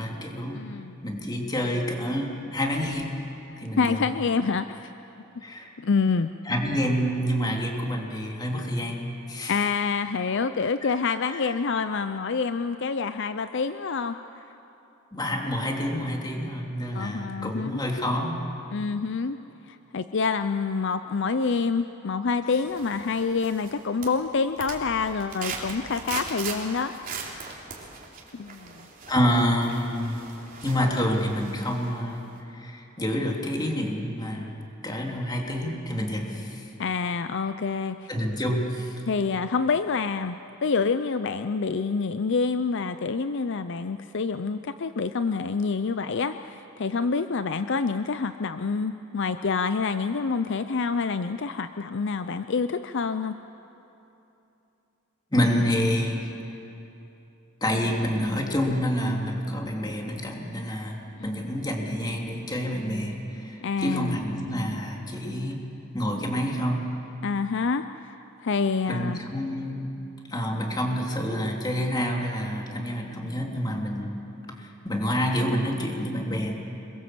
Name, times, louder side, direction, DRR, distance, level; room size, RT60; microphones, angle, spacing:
voice 1, 0.0-0.6 1.0-3.1 3.6-4.0 5.4-5.7 6.4-9.6 10.8-10.9 11.3-11.4 15.1-18.5 29.1-30.2 30.6-36.7 38.1-39.0 55.3-56.3 57.6-65.6 65.9-66.9 68.9-69.9 70.3-74.1 74.6-76.5, equal, 20° left, 0 dB, 3.1 m, -28 dB
voice 2, 0.5-1.0 3.8-4.7 5.8-6.3 9.5-14.2 16.9-17.8 18.7-19.4 19.7-26.9 28.3-28.8 36.8-38.1 39.1-40.4 40.6-53.3 61.2-61.6 63.6-64.2 67.2-67.9 68.4-69.2 72.8-73.2, left 5 dB, 60° left, 10 dB, 0.6 m, -27 dB
sound 1, 22.6-23.7 24.0-32.0 32.4-32.5, right 5 dB, 40° right, 3.4 m, -39 dB
27.5 x 22.0 x 7.8 m, 2.9 s
head